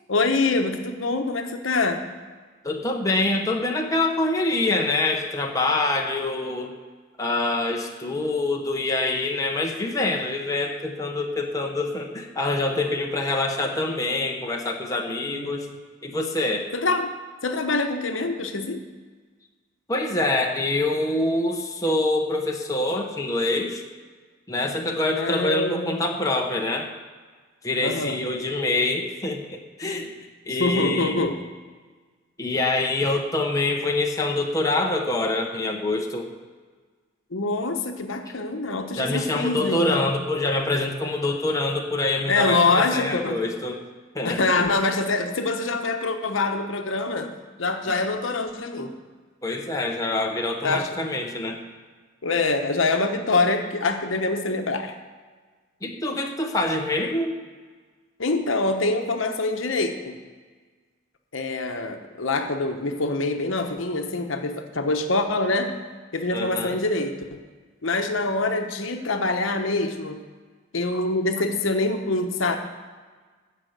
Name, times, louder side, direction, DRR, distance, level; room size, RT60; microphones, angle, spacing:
voice 1, 0.1-2.0 15.3-15.7 16.7-17.1 17.4-18.8 25.1-26.1 27.8-28.2 30.5-31.4 37.3-40.1 42.3-43.4 44.2-47.3 47.6-48.9 50.6-51.0 52.2-54.9 58.2-60.2 61.3-65.7 66.1-67.4 67.8-70.2 70.7-72.6, left 3 dB, 75° left, 5 dB, 1.0 m, -25 dB
voice 2, 2.6-6.7 7.2-15.7 16.0-16.7 19.9-23.8 24.5-26.9 27.6-30.1 30.5-31.2 32.4-36.3 39.0-43.8 44.1-44.4 47.9-48.0 49.4-51.6 55.8-57.4 66.3-66.8, left 2 dB, 15° left, 1 dB, 1.1 m, -25 dB
15.5 x 5.7 x 6.6 m, 1.4 s
head